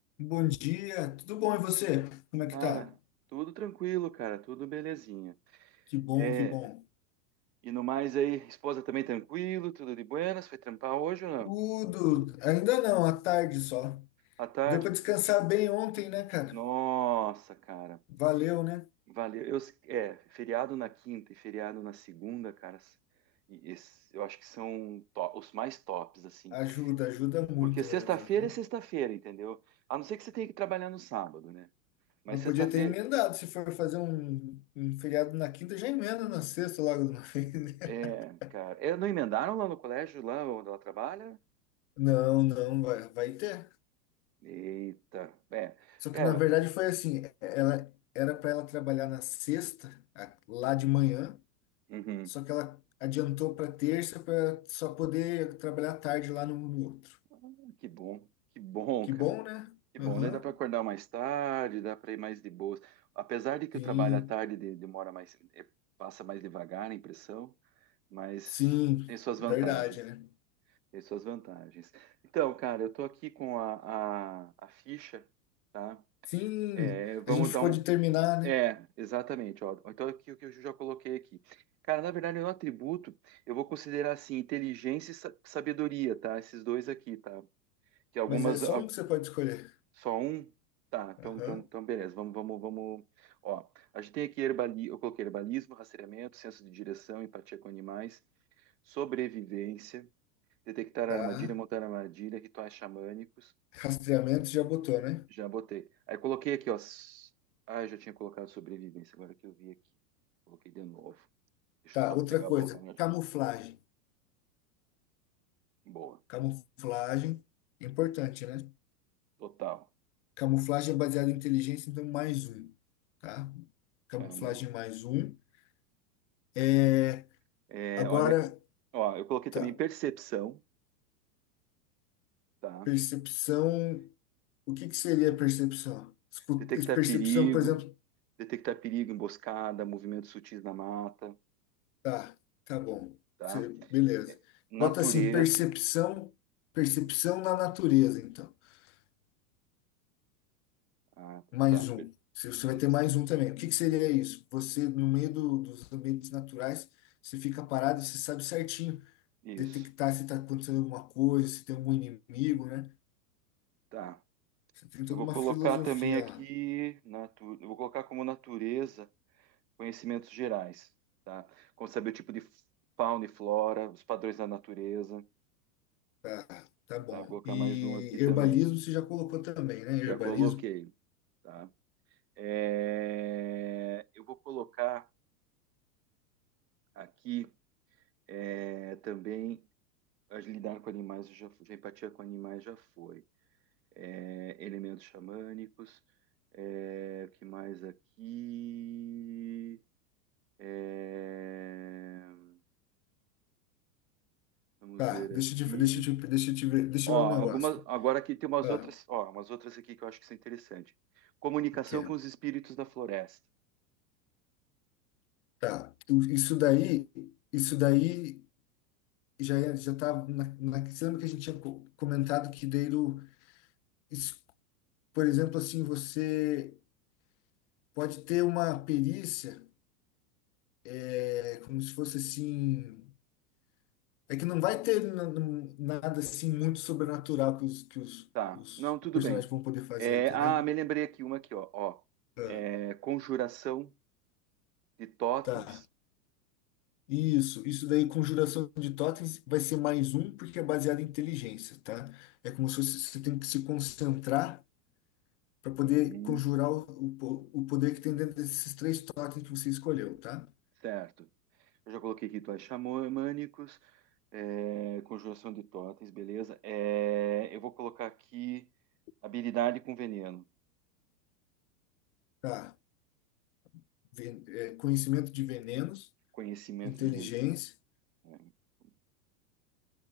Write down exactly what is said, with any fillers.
Bom dia, tudo bom e você? Como é que tá? Cara, tudo tranquilo, cara, tudo belezinha. Que bom, que É, bom. e no mais aí, esposa também tranquilo, tudo de buenas, foi trampar hoje ou não? Tudo, ainda não, à tarde só. À Deu para tarde? descansar bem ontem, né, cara? Nossa, cara, Valeu, né? valeu. Eu, é, feriado na quinta e feriado na segunda, cara, e esse- eu acho que são to- os mais tops, assim. Ajuda, ajuda Porque muito, sexta-feira é ajuda. sexta-feira, entendeu? A não ser que você tenha que trabalhar no sábado, né? Mas Não podia ter sexta-feira, emendado, se for fazer um, um feriado na quinta, já emenda na sexta logo de uma vez, né? é, cara, é, não emendaram lá no colégio, lá onde ela trabalha? Não, não, vai, vai ter. Eita, é, Só que na é, verdade foi assim, ela era para ela trabalhar na sexta, a- lá de manhã. uhum. Só que ela adiantou para terça para só poder trabalhar tarde lá no, no outro. Ah, que bom, que bom, Que bom, cara. né? Que bom, né? Dá para Aham. acordar mais tarde, dá para ir mais de boas. Apesar de que o trabalho à Sim, tarde de- demora mais, é, passa mais devagar a impressão, mas tem sim, suas verdade, vantagens. né? Tem suas vantagens. Então, cara, eu tô aqui com a, a, a ficha, tá? Sim, É, a gente vamos dar ficou de um. terminar, né? É, exatamente, ó. Então, aqui o que eu já coloquei aqui. Cara, na verdade, no atributo, eu vou considerar assim, inteligência e sa- sabedoria, tá? Esses dois aqui, tá? Que Mas é algumas. só um que você pode escolher. Só um? Tá, então, então, Aham. então beleza. Vamos, vamos, vamos. Ó, a gente tem aqui herbali... eu coloquei herbalismo, rastreamento, senso de direção, empatia com animais, sobrevivência, detectar armadilha, Tá. montar armadilha, rituais xamânicos. Rastreamento já botou, né? Já botei. Aí coloquei aqui, ó. s- Ah, eu já tinha colocado sobrevivência, agora que eu vi aqui. Coloquei de novo. Deixa eu Tá, só outra pegar a coisa, borracha. camuflagem. Boa. Camuflagem, importante, né? Total. Camuflagem é baseada em inteligência, então mais um, tá? Camo- Camuflagem mais um. É, É, olha, agora, ó, eu coloquei também tá. percepção, tá? Percepção. O que que seria percepção? Escu- Detectar Percepção, por perigo, exemplo. detectar perigo, emboscada, movimentos sutis na mata, Tá, tá bom. tá? Cê- beleza. Bota assim, Natureza, percepção, percepção na natureza, então. ah, tá. Mais um. Você você vai ter mais um também. O que que seria isso? Você, no meio do- dos ambientes naturais, você fica parado e você sabe certinho Isso, detectar se está acontecendo alguma coisa, se tem algum inimigo, né? tá. Você tem Eu toda vou uma colocar também filosofia lá. aqui, natu... eu vou colocar como natureza conhecimentos gerais, tá? Como saber o tipo de fauna e flora, os padrões da natureza, Tá, tá tá? Vou bom. colocar mais um E aqui também. herbalismo você já colocou também, né? Já Herbalismo. coloquei, tá? É, Eu vou colocar aqui é, também a lidar com animais, já, já empatia com animais já foi. É, elementos xamânicos, é, o que mais aqui? É, vamos Tá, ver deixa eu te, deixa aqui. eu te, deixa eu te ver, deixa eu ver um Ó, algumas, negócio. agora aqui tem umas Ah, outras, ó, umas outras aqui que eu acho que são interessantes. o Comunicação com quê? os espíritos da floresta. Tá, o- isso daí, isso daí já é- já tá na, na, você lembra que a gente tinha co- comentado que daí do, isso, por exemplo, assim, você pode ter uma perícia, é como se fosse assim, é que não vai ter na- na- nada assim muito sobrenatural que os, que os, Tá, não, os tudo bem. personagens vão poder fazer, É, ah, entendeu? me lembrei aqui uma aqui, ó, ó. Ah, É, conjuração de tá. totens. Isso, isso daí, conjuração de totens vai ser mais um, porque é baseado em inteligência, tá? É como se fosse, você tem que se concentrar para poder Uhum, conjurar o, o, po- o poder que tem dentro desses três totens que você escolheu, tá? certo. Eu já coloquei rituais xamânicos, é, conjuração de totens, beleza. É, eu vou colocar aqui habilidade com veneno. Tá. Ven- é, conhecimento de venenos, Conhecimento de veneno. inteligência, né?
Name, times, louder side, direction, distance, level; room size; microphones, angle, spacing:
voice 1, 0.2-2.9 5.9-6.7 11.5-14.1 14.7-16.6 18.1-18.9 26.5-28.1 32.3-38.1 38.4-38.5 42.0-43.7 46.0-51.4 52.3-57.0 59.1-60.4 63.7-64.3 68.5-69.1 69.5-70.3 76.3-78.5 88.3-89.7 91.4-91.6 101.1-101.5 103.7-105.3 111.9-113.8 116.3-117.4 117.8-118.7 120.4-122.7 123.2-123.7 124.1-125.4 126.6-127.2 128.0-128.5 129.5-129.7 132.9-134.1 134.7-136.1 136.5-137.9 142.0-142.3 142.7-143.2 143.5-144.4 144.8-146.3 146.8-148.5 151.5-156.9 157.2-159.0 159.6-162.9 164.9-166.4 176.2-176.6 176.9-180.6 205.0-207.6 208.6-208.9 211.9-212.1 215.6-218.4 219.4-223.3 224.1-224.3 225.2-226.8 228.0-229.7 230.9-233.1 234.3-238.3 239.2-240.1 240.4-240.6 242.4-242.6 245.5-245.6 247.1-254.6 255.6-260.5 272.4-272.7 274.2-276.1 276.8-277.7, left 19 dB, 50° left, 0.4 m, -31 dB
voice 2, 2.5-2.9 3.3-5.3 5.6-5.7 6.2-6.6 7.6-11.5 14.4-14.9 16.5-18.0 19.1-22.8 23.5-26.6 27.6-29.6 29.9-31.7 32.3-32.9 37.9-41.4 44.4-46.4 51.9-52.3 57.3-58.3 58.6-59.3 59.9-65.6 66.0-67.5 68.1-68.6 69.1-69.9 70.9-75.2 75.7-76.0 76.8-77.8 78.4-81.6 81.9-87.5 88.1-88.8 90.0-90.5 90.9-93.0 93.4-98.2 98.9-100.1 100.7-103.5 105.4-107.3 107.7-109.7 110.5-111.2 111.9-112.0 112.4-112.9 115.9-116.2 119.4-119.9 124.2-124.6 127.7-128.3 128.9-130.6 132.6-132.9 136.7-137.8 138.4-141.3 143.4-143.7 144.7-145.5 151.2-151.4 151.7-151.8 159.4-159.8 163.9-164.2 165.1-169.1 169.8-170.9 171.3-172.5 173.0-175.2 177.1-178.6 180.0-180.9 181.4-181.7 182.4-185.1 187.0-187.5 188.3-189.6 190.3-193.2 194.0-196.0 196.5-199.8 200.6-202.6 204.8-206.0 207.1-210.9 211.4-213.4 238.3-239.4 240.0-242.0 242.5-243.9 245.0-245.8 255.9-256.4 260.8-261.3 261.9-263.8 264.3-268.7 269.2-270.4 276.4-277.3 278.2-278.5, right 13 dB, 85° right, 0.8 m, -36 dB
7.4 x 7.3 x 7.2 m
supercardioid pair, 135°, 48 cm